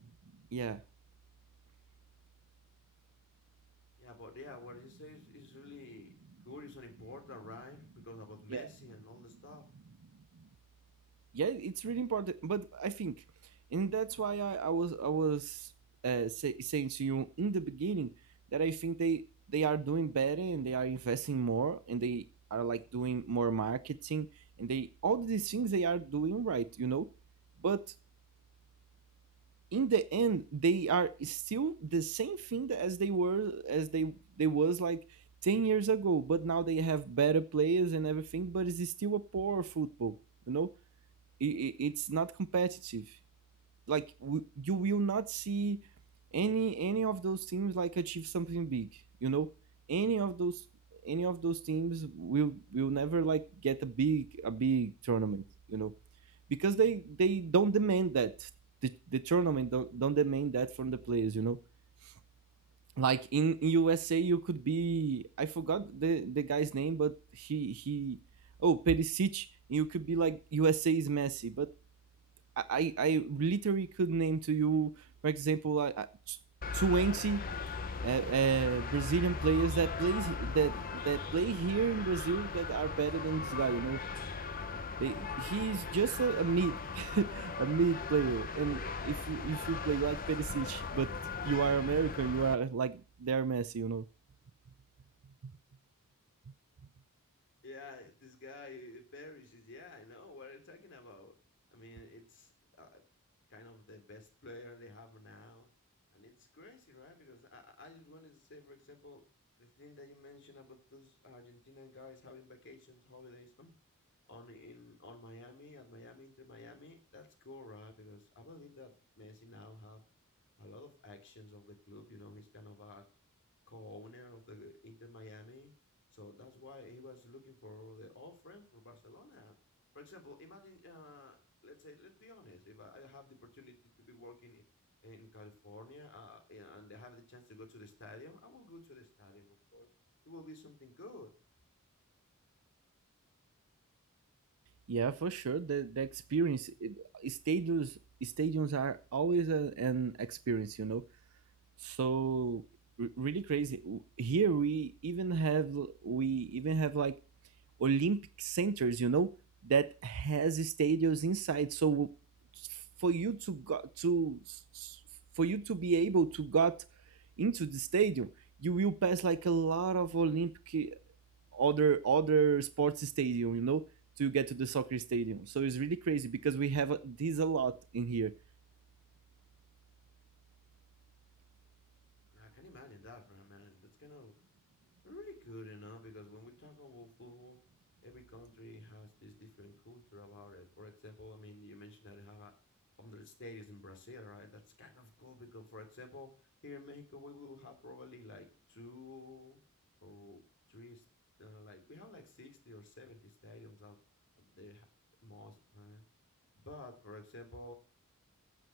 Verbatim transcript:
Yeah. Yeah, but yeah, what you say is, is really good. It's important, right? Because about Yeah. Messi and all the stuff. Yeah, it's really important. But I think, and that's why I, I was I was uh, say, saying to you in the beginning that I think they they are doing better and they are investing more and they are like doing more marketing and they all these things they are doing right, you know. But in the end they are still the same thing as they were as they they was like ten years ago, but now they have better players and everything, but it's still a poor football, you know. it, it's not competitive. Like w- you will not see any any of those teams like achieve something big, you know. any of those any of those teams will will never like get a big a big tournament, you know, because they they don't demand that. The, the tournament don't, don't demand that from the players, you know. Like in U S A you could be, I forgot the the guy's name, but he he oh, Perisic, you could be like U S A is Messi, but I, I literally could name to you, for example, like uh, twenty uh, uh, Brazilian players that plays that that play here in Brazil that are better than this guy. You know, they, he's just a, a mid, a mid player. And if you if you play like Perisic, but you are American, you are like their Messi. You know. Yeah, this guy Paris is, yeah, I know what you're talking about. I mean, it's uh, kind of the best player they have now, and it's crazy, right? Because I, I just wanted to say, for example, the thing that you mentioned about those Argentinian guys having vacations, holidays on on in on Miami at Miami Inter Miami. That's cool, right? Because I believe that Messi now have a lot of actions of the club. You know, he's kind of a co-owner of the Inter Miami. So that's why he was looking for the off-ramp for Barcelona. For example, imagine, uh, let's say, let's be honest, if I have the opportunity to be working in California uh, and they have the chance to go to the stadium, I will go to the stadium, of course. It will be something good. Yeah, for sure. The the experience, it, stadiums stadiums are always a, an experience, you know. So r- really crazy. W- Here we even have we even have like Olympic centers, you know, that has stadiums inside. So for you to go to for you to be able to got into the stadium, you will pass like a lot of Olympic other other sports stadium, you know, to get to the soccer stadium. So it's really crazy because we have uh, this a lot in here. I can imagine that, bro, man. That's kind of really good, you know, because when we talk about football, every country has this different culture about it. For example, I mean, you mentioned that they have a hundred stadiums in Brazil, right? That's kind of cool because, for example, here in Mexico, we will have probably like two or three, uh, like we have like sixty or seventy stadiums out at the most, right? But for example,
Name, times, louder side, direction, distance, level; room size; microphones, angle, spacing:
voice 1, 4.0-6.1 6.4-9.7 97.6-101.3 101.7-102.5 102.8-103.0 103.5-105.7 106.1-109.2 109.6-113.7 114.3-120.0 120.6-123.0 123.7-125.7 126.1-129.5 129.9-134.6 135.0-139.9 140.2-141.3 182.3-184.4 185.0-187.6 188.0-192.5 193.0-199.6 200.0-200.4 200.7-201.0 201.4-204.0 204.4-204.8 205.2-206.0 206.5-207.7, left 2 dB, 55° left, 3.1 m, -52 dB
voice 2, 11.3-13.1 13.7-15.7 16.0-18.1 18.5-19.2 19.5-22.2 22.5-24.3 24.6-27.1 27.6-27.8 29.7-35.0 35.4-40.1 40.5-40.7 41.4-43.2 43.9-45.8 46.3-49.5 49.9-50.6 51.0-55.4 55.7-55.9 56.5-58.5 58.8-61.6 62.0-62.1 63.0-68.2 68.6-71.7 72.6-74.9 75.2-76.4 76.7-77.5 78.0-84.0 85.0-91.1 91.4-94.0 144.9-151.0 151.8-152.6 153.0-157.2 157.8-159.3 159.6-162.1 162.6-165.0 165.4-166.8 167.4-168.3 168.6-171.0 171.5-173.8 174.2-178.3, right 5 dB, 70° right, 0.5 m, -31 dB
sound 1, 76.6-92.6, left 4 dB, 40° left, 0.8 m, -39 dB
9.7 x 7.8 x 7.8 m
head